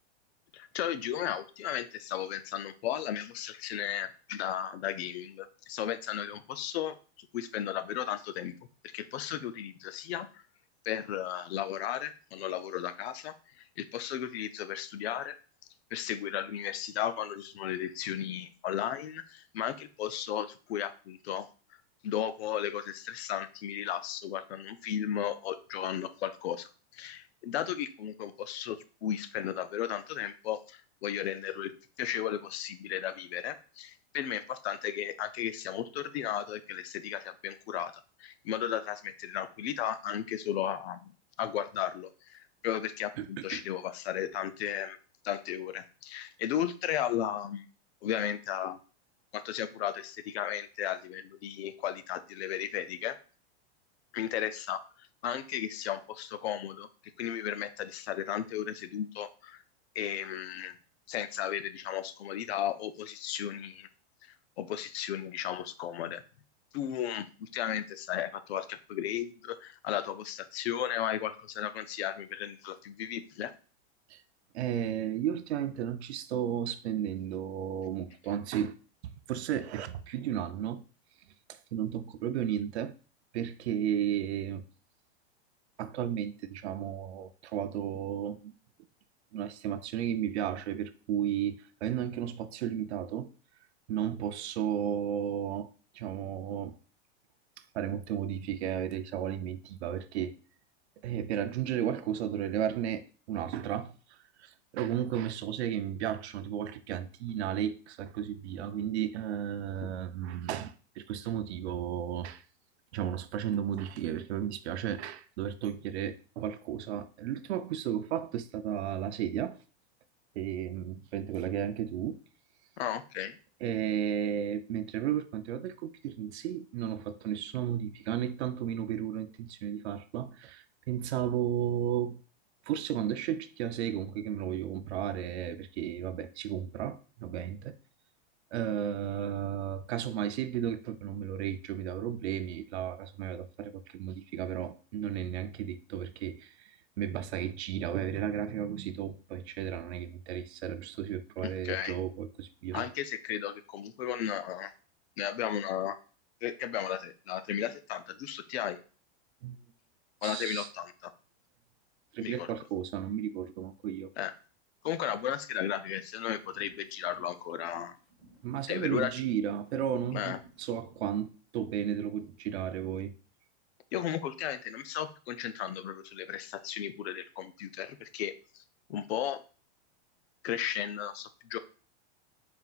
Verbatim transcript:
Ciao Luigi, come va? Ultimamente stavo pensando un po' alla mia postazione da, da gaming. Stavo pensando che è un posto su cui spendo davvero tanto tempo, perché è il posto che utilizzo sia per eh, lavorare quando lavoro da casa, il posto che utilizzo per studiare, per seguire all'università quando ci sono le lezioni online, ma anche il posto su cui appunto dopo le cose stressanti mi rilasso guardando un film o giocando a qualcosa. Dato che comunque è un posto su cui spendo davvero tanto tempo, voglio renderlo il più piacevole possibile da vivere. Per me è importante che anche che sia molto ordinato e che l'estetica sia ben curata, in modo da trasmettere tranquillità anche solo a, a guardarlo, proprio perché appunto ci devo passare tante, tante ore. Ed oltre alla, ovviamente a quanto sia curato esteticamente a livello di qualità delle periferiche, mi interessa anche che sia un posto comodo, che quindi mi permetta di stare tante ore seduto e, mh, senza avere, diciamo, scomodità o posizioni, o posizioni, diciamo, scomode. Tu mh, ultimamente stai, hai fatto qualche upgrade alla tua postazione o hai qualcosa da consigliarmi per renderla più vivibile? Eh, io ultimamente non ci sto spendendo molto, anzi, forse è più di un anno che non tocco proprio niente perché attualmente, diciamo, ho trovato una sistemazione che mi piace, per cui avendo anche uno spazio limitato, non posso, diciamo, fare molte modifiche, avere chissà quale inventiva, perché eh, per aggiungere qualcosa dovrei levarne un'altra. Però comunque ho messo cose che mi piacciono, tipo qualche piantina, Alexa e così via. Quindi ehm, per questo motivo, diciamo, non sto facendo modifiche perché mi dispiace dover togliere qualcosa. L'ultimo acquisto che ho fatto è stata la sedia, e, prende quella che hai anche tu. Ah, ok. E, mentre proprio per quanto riguarda il computer in sé non ho fatto nessuna modifica, né tantomeno per ora ho intenzione di farla. Pensavo, forse quando esce G T A sei comunque che me lo voglio comprare, perché vabbè, si compra, ovviamente. Eh, casomai se vedo che proprio non me lo reggio, mi dà problemi, là, casomai vado a fare qualche modifica, però non è neanche detto perché a me basta che gira, vuoi avere la grafica così top, eccetera, non è che mi interessa, era giusto così per provare Ok. il gioco e così via. Anche se credo che comunque con... eh, noi abbiamo una... eh, che abbiamo la, tre- la tremilasettanta, giusto? Ti hai? O la tremila ottanta? Non mi tremila e ricordo. qualcosa, non mi ricordo manco io. Eh, comunque è una buona scheda grafica e secondo me potrebbe girarlo ancora. Ma Cioè, secondo per me ora... gira, però Eh. non so a quanto bene te lo puoi girare poi. Io comunque ultimamente non mi stavo più concentrando proprio sulle prestazioni pure del computer, perché un po' crescendo non sto più giocando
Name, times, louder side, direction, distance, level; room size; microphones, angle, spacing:
voice 1, 0.5-8.5 8.9-10.3 10.9-15.4 15.9-21.5 22.0-31.7 32.0-37.9 38.2-41.1 41.4-45.0 45.2-47.7 48.0-48.8 49.3-53.2 54.1-56.9 57.2-59.6 60.0-60.8 61.1-63.9 64.6-66.2 66.7-73.5 109.8-109.9 122.8-123.4 151.4-152.0 152.7-154.7 155.2-156.0 156.4-158.8 160.2-161.1 162.2-162.5 164.2-164.3 164.8-168.0 168.7-169.1 170.1-170.4 173.9-178.3 178.9-179.4 180.4-181.6, left 10 dB, 65° left, 0.5 m, -35 dB
voice 2, 43.2-43.6 74.1-74.2 74.5-78.7 79.0-80.8 81.5-82.9 83.3-84.7 85.8-88.5 89.3-93.3 93.9-96.8 97.7-100.3 101.0-104.0 104.4-112.4 112.9-119.6 120.4-122.2 123.6-132.2 132.7-137.7 138.5-146.7 147.0-152.9 159.4-159.6 160.2-160.7 162.1-164.1 168.4-173.1, right 10 dB, 75° right, 0.5 m, -34 dB
sound 1, 166.3-171.2, right 2 dB, 5° left, 0.4 m, -60 dB
4.2 x 2.4 x 3.8 m
supercardioid pair, 175°, 33 cm